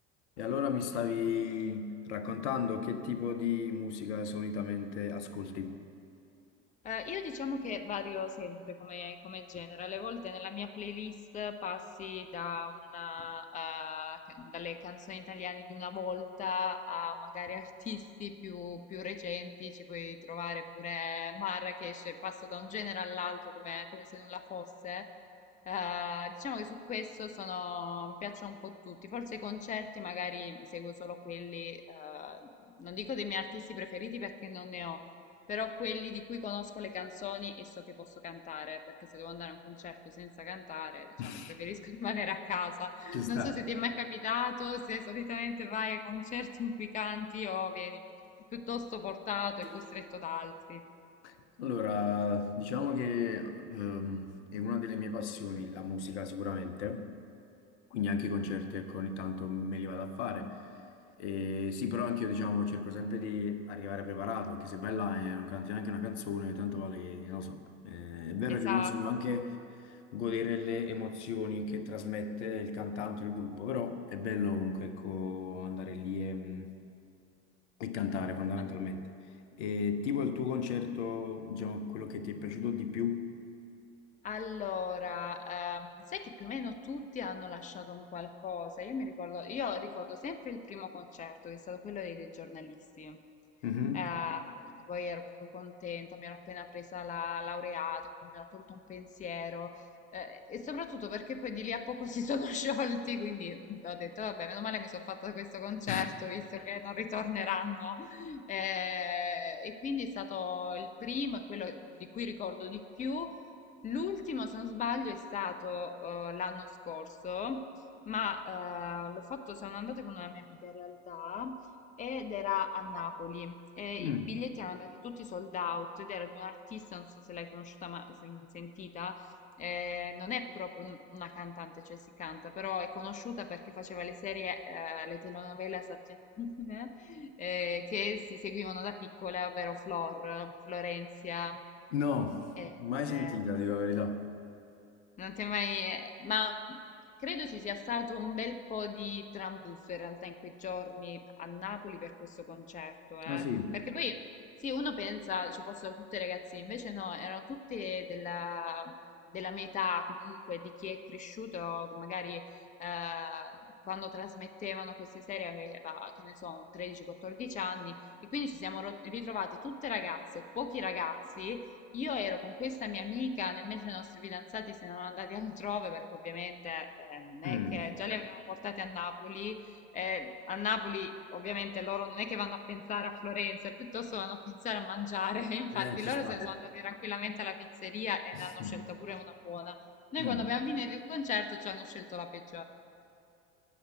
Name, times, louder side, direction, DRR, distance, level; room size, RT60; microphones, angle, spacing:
voice 1, 0.4-5.8 41.2-41.6 43.1-43.6 51.2-57.1 57.9-60.6 61.2-69.6 69.8-76.7 77.8-79.1 79.6-83.3 93.6-94.1 105.9-106.1 124.0-124.3 141.9-142.4 142.8-144.2 153.3-153.8 177.4-177.8 185.7-186.4 188.3-188.8 190.2-190.5, left 6 dB, 75° left, 8 dB, 0.7 m, -34 dB
voice 2, 6.8-25.1 25.7-32.5 32.8-35.0 35.5-38.8 39.1-48.0 48.5-50.8 68.5-68.9 78.5-78.7 84.2-93.2 93.9-94.5 94.9-99.8 100.1-113.4 113.8-117.7 118.1-121.6 122.0-129.3 129.6-141.6 142.6-142.7 143.1-143.4 145.2-146.8 147.2-153.5 153.7-154.2 154.6-158.9 159.3-162.4 162.8-168.0 168.3-171.6 171.9-189.8 190.1-192.6, left 6 dB, 20° left, 8 dB, 0.6 m, -38 dB
sound 1, 49.6-52.4, right 1 dB, 20° right, 2.1 m, -57 dB
7.9 x 5.9 x 7.8 m, 2.5 s
hypercardioid pair, 70°, 35 cm